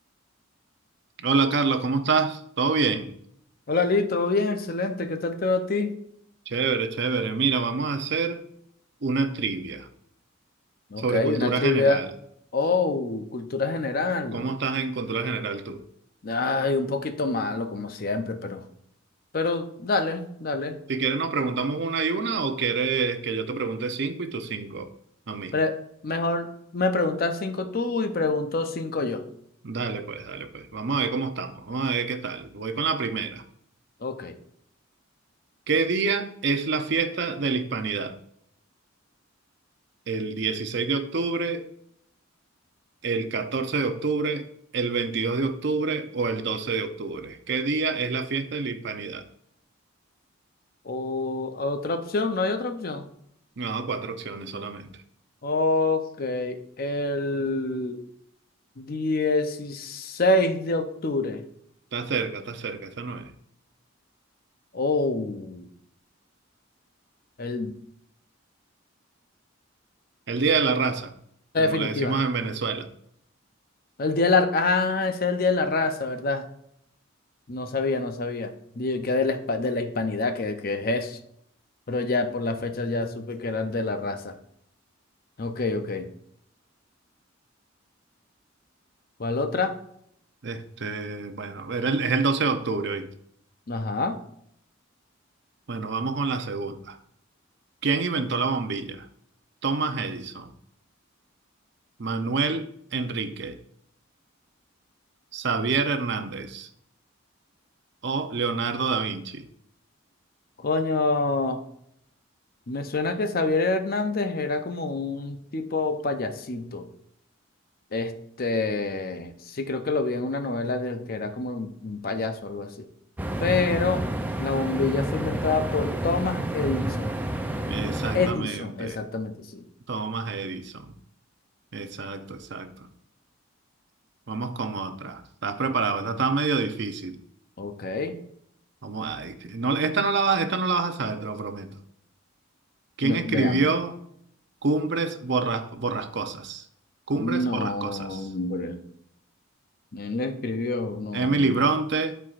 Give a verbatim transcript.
Hola Carlos, ¿cómo estás? ¿Todo bien? Hola, Lee, ¿todo bien? Excelente. ¿Qué tal te va a ti? Chévere, chévere. Mira, vamos a hacer una trivia Ok, sobre una cultura trivia. general. Oh, cultura ¿Cómo general. estás en cultura general tú? Ay, un poquito malo, como siempre, pero, pero dale, dale. Si quieres nos preguntamos una y una o quieres que yo te pregunte cinco y tú cinco a mí. Pre- mejor me preguntas cinco tú y pregunto cinco yo. Dale pues, dale pues. Vamos a ver cómo estamos. Vamos a ver qué tal. Voy con la primera. Ok. ¿Qué día es la fiesta de la Hispanidad? ¿El dieciséis de octubre, el catorce de octubre, el veintidós de octubre o el doce de octubre? ¿Qué día es la fiesta de la Hispanidad? O otra opción, ¿no hay otra opción? No, cuatro opciones solamente. Ok, el dieciséis de octubre. Está cerca, está cerca, esa no es. Oh, el El Día de la Raza, la como le decimos definitiva. en Venezuela. El día de la... Ah, ese es el día de la raza, ¿verdad? No sabía, no sabía. Digo, que de la, hispa- de la hispanidad, que, que es eso. Pero ya por la fecha ya supe que era de la raza. Ok, ok. ¿Cuál otra? Este, bueno, era el- es el doce de octubre hoy. Ajá. Bueno, vamos con la segunda. ¿Quién inventó la bombilla? Thomas Edison, Manuel Enrique, Xavier Hernández o Leonardo da Vinci. Coño, me suena que Xavier Hernández era como un tipo payasito. Este, sí, creo que lo vi en una novela del que era como un, un payaso o algo así. Pero la bombilla fue inventada por Thomas Edison. Edison, Exactamente, exactamente, sí. Thomas Edison. Exacto, exacto. Vamos con otra. ¿Estás preparado? Esta está medio difícil. Ok. Vamos a, no, esta no la vas, esta no la vas a saber, te lo prometo. ¿Quién Ve- veamos. escribió Cumbres borra- Borrascosas? Cumbres No, Borrascosas. hombre. Él escribió, no. Emily Bronte,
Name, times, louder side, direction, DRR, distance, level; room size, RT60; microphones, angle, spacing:
voice 1, 1.2-3.1 6.5-8.4 9.0-9.9 11.0-12.1 14.3-15.8 20.9-24.9 25.3-25.5 29.6-33.4 35.7-38.2 40.1-41.7 43.0-44.4 44.7-49.2 53.6-54.9 61.9-63.3 70.3-71.1 71.6-72.9 90.4-93.1 95.7-97.0 97.8-99.1 99.6-100.5 102.0-102.7 102.9-103.6 105.3-106.7 108.0-109.4 127.7-129.0 129.9-130.9 131.7-132.9 134.3-137.2 138.8-141.7 143.0-144.0 144.6-146.7 147.1-148.3 151.1-152.1, right 4 dB, 55° right, 8 dB, 0.7 m, -27 dB
voice 2, 3.7-6.0 10.9-12.0 12.5-14.4 16.2-18.6 19.3-20.8 25.5-26.5 26.7-29.2 34.0-34.4 50.8-53.1 55.4-58.0 58.8-61.4 64.7-65.7 67.4-67.7 71.5-72.2 74.0-76.5 77.5-81.2 81.9-84.4 85.4-86.1 89.2-89.8 93.7-94.2 110.6-111.6 112.7-116.8 117.9-122.9 123.4-124.0 124.4-127.1 128.1-129.7 137.6-138.2 143.0-143.7 147.2-148.8 149.9-151.7, left 3 dB, 45° left, 7 dB, 0.6 m, -26 dB
sound 1, 123.2-128.3, right 1 dB, 10° right, 0.4 m, -30 dB
12.0 x 4.7 x 2.5 m, 0.71 s
head